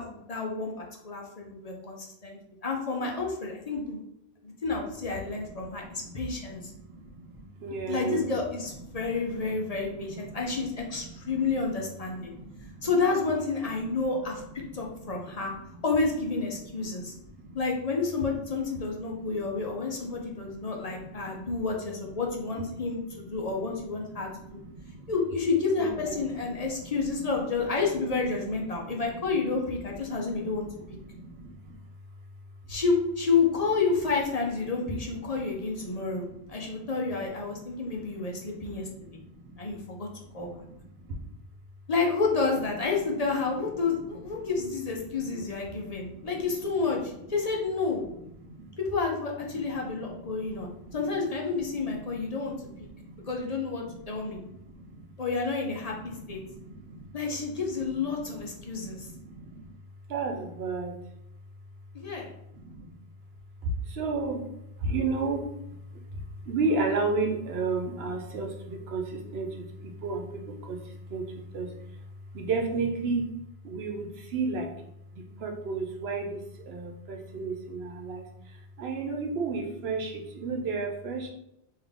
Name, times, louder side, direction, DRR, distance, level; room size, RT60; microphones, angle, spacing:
voice 1, 0.0-4.0 4.4-5.8 6.1-6.7 7.9-12.3 12.8-14.4 14.7-15.5 15.8-17.1 17.5-24.6 25.1-30.7 32.7-38.9 39.6-40.1 40.3-40.6 41.9-48.0 48.8-52.9 53.3-54.4 55.2-56.4 57.1-59.1 61.9-62.3, left 4 dB, 40° left, -1 dB, 0.7 m, -30 dB
voice 2, 5.2-8.3 8.7-12.9 13.6-14.0 14.6-15.8 16.6-17.6 18.7-21.6 22.0-22.1 22.4-25.2 25.8-27.4 27.8-28.0 28.3-31.8 34.8-37.0 37.5-39.9 40.2-41.2 43.0-43.1 43.9-44.5 45.0-46.5 46.9-47.2 48.0-48.7 49.5-51.0 51.5-53.4 53.8-55.1 55.8-57.1 57.8-59.7 60.1-61.0 62.5-62.9 63.6-64.5 64.8-65.5 65.9-72.0 72.3-73.3 73.6-74.7 75.1-81.3, right 3 dB, 75° right, 3 dB, 0.9 m, -36 dB
3.8 x 2.7 x 3.5 m, 0.83 s
omnidirectional pair, 1.1 m